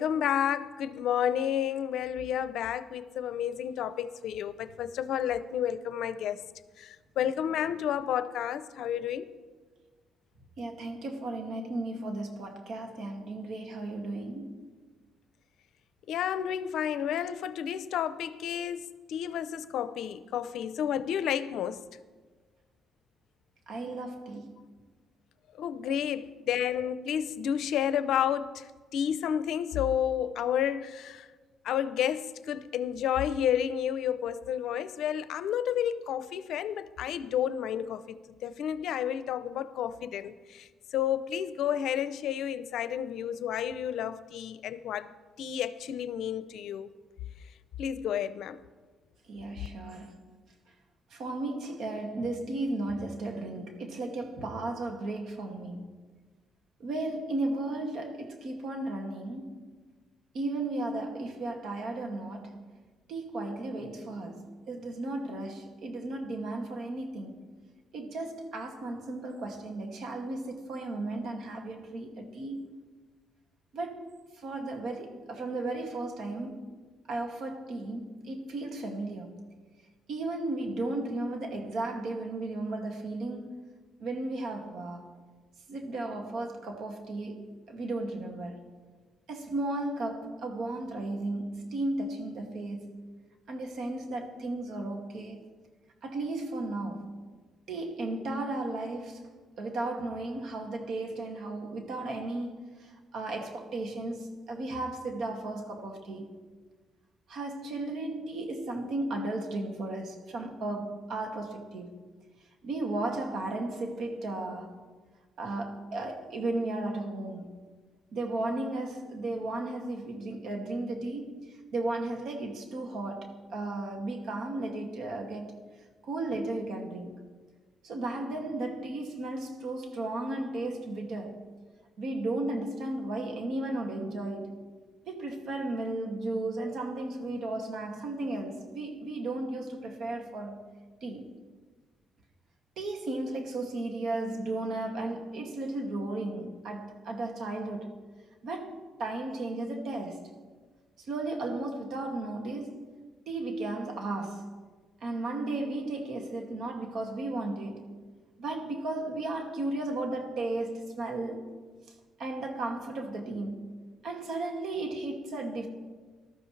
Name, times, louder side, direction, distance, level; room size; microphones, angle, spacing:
voice 1, 0.0-6.4 6.8-9.3 16.1-21.8 25.6-28.6 28.9-31.3 31.6-38.0 38.4-40.7 40.9-45.1 45.4-46.9 47.8-48.6, left 9 dB, 80° left, 0.6 m, -31 dB
voice 2, 10.6-14.7 23.7-24.7 25.8-25.9 49.3-50.2 51.1-55.9 56.8-59.6 60.3-62.6 63.1-67.4 67.9-72.7 73.7-76.7 77.1-79.4 80.1-83.6 84.0-85.0 85.7-88.6 89.3-93.0 93.5-95.4 96.0-97.2 97.7-99.3 99.6-106.3 107.3-111.9 112.6-114.7 115.4-117.5 118.1-125.6 126.0-127.1 127.8-131.5 132.0-134.6 135.0-140.6 141.0-141.3 142.8-148.0 148.4-150.3 151.1-152.9 153.3-154.5 155.0-157.9 158.4-161.4 162.2-163.7 164.0-165.7, right 2 dB, 70° right, 2.3 m, -35 dB
19.5 x 13.0 x 3.3 m
cardioid pair, 90°, 0 cm